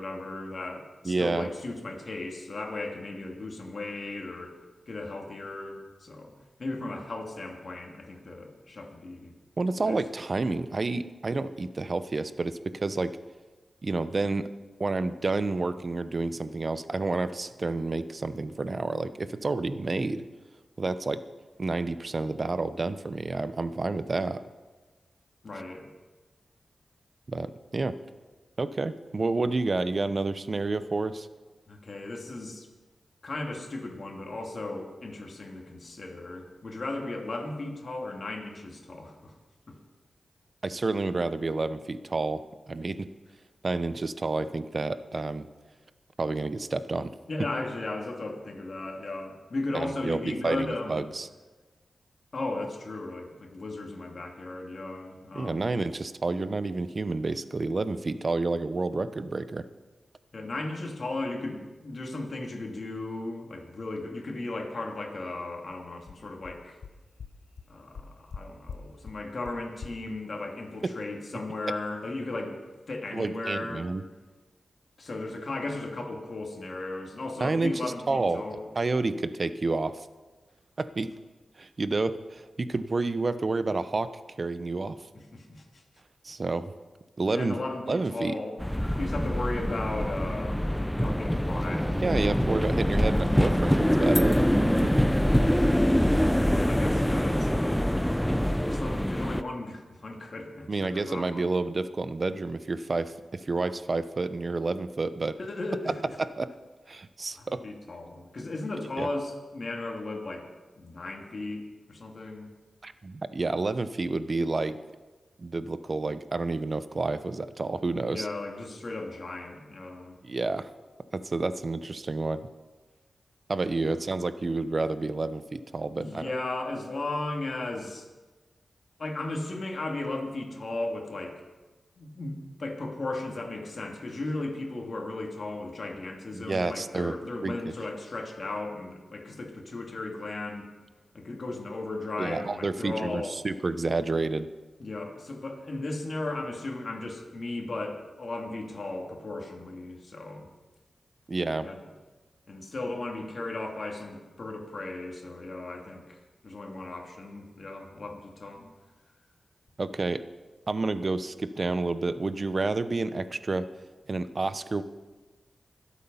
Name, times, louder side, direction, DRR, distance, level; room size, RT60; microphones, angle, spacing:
voice 1, 0.0-4.5 4.9-6.3 6.6-9.3 9.9-10.0 25.4-25.9 31.7-32.7 33.2-39.3 39.7-39.8 47.3-51.0 52.3-55.7 60.3-66.8 67.7-72.6 72.9-73.9 75.0-78.7 85.3-85.8 87.3-88.6 88.9-92.7 95.7-96.1 96.4-97.8 98.6-101.6 105.4-105.9 107.3-110.5 110.8-112.5 118.1-120.2 126.0-128.1 129.0-131.4 132.0-140.7 141.1-143.4 144.8-150.5 151.6-151.8 152.5-156.2 156.4-158.7, left 2 dB, 55° left, 1 dB, 2.8 m, -36 dB
voice 2, 1.0-1.5 9.6-13.2 13.8-14.5 14.8-20.2 20.8-21.2 21.6-24.4 27.3-28.0 28.6-31.3 40.6-42.4 42.7-43.1 43.6-45.5 46.2-47.1 49.7-51.3 55.3-59.7 70.8-70.9 71.6-71.7 73.1-74.0 77.4-78.4 78.7-80.1 80.8-81.1 81.6-84.1 84.4-85.0 86.2-86.7 87.2-88.4 92.0-94.4 94.8-94.9 100.7-105.4 106.2-106.5 106.9-107.7 109.0-109.1 112.8-114.8 115.4-118.3 120.2-120.7 121.1-122.4 123.5-126.3 136.3-137.1 137.4-137.5 142.2-144.5 151.3-151.7 159.8-160.2 160.7-163.7 164.1-164.8, right 3 dB, 45° right, 13 dB, 0.8 m, -29 dB
sound 1, 65.7-65.8 66.1-66.2 66.4-66.5 66.8-66.9 67.2-67.3 67.6-67.7 67.9-68.4 68.7-68.8 69.0-69.1 69.4-69.5 69.8-69.9, left 5 dB, 75° left, 1.0 m, -40 dB
sound 2, 88.6-99.4, equal, 5° left, 0.6 m, -24 dB
24.5 x 8.4 x 5.6 m, 1.2 s
cardioid pair, 70°, 0 cm